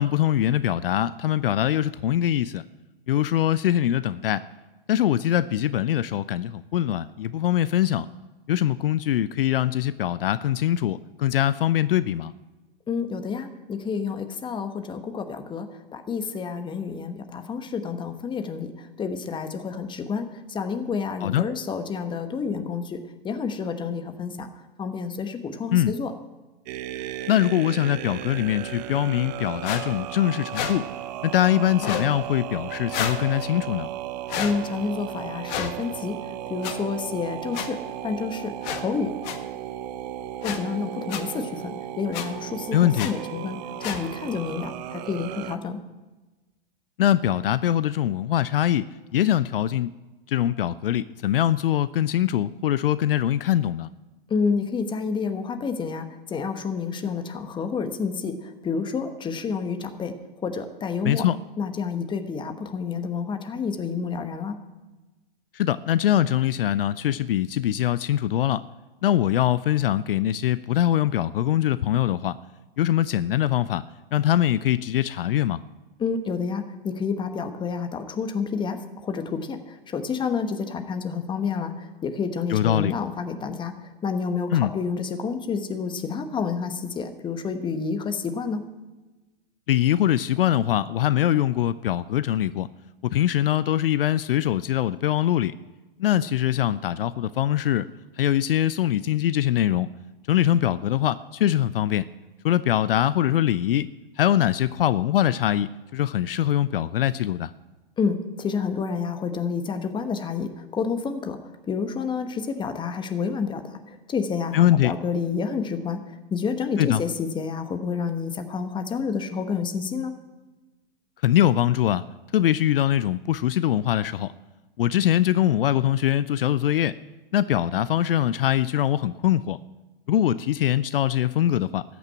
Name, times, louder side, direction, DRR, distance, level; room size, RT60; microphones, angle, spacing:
voice 1, 0.0-2.6 3.1-4.4 4.9-8.1 8.5-12.3 21.2-21.4 25.7-25.9 27.3-30.9 31.2-33.9 42.7-43.1 47.0-49.9 50.3-53.9 61.0-61.4 65.5-68.6 69.0-72.4 72.8-73.8 74.1-75.6 82.5-82.9 84.5-84.7 89.7-92.7 93.0-95.5 96.0-97.9 98.2-99.9 100.3-102.1 102.4-103.9 104.2-107.5 114.5-114.9 116.8-117.0 121.2-122.0 122.3-124.3 124.8-127.0 127.3-129.6 130.1-131.8, left 12 dB, 65° left, 15 dB, 0.5 m, -22 dB
voice 2, 12.9-23.0 23.2-24.5 24.8-26.1 34.3-39.1 40.4-43.6 43.8-45.8 54.3-61.2 61.6-64.6 76.0-83.7 84.0-88.6 108.0-111.4 111.7-120.1, left 5 dB, 15° left, 8 dB, 1.1 m, -29 dB
sound 1, 26.7-45.6, right 12 dB, 45° right, 0.8 m, -35 dB
sound 2, 29.6-29.8 30.5-30.7 31.8-32.1 32.9-33.2 34.3-34.5 35.5-35.7 36.6-36.7 37.5-37.7 38.6-38.8 39.2-39.4 40.4-40.6 41.1-41.2 42.1-42.3 43.0-43.1 43.8-44.0, left 9 dB, 45° left, 1.5 m, -29 dB
14.0 x 6.2 x 8.5 m, 1.1 s
hypercardioid pair, 115°, 30 cm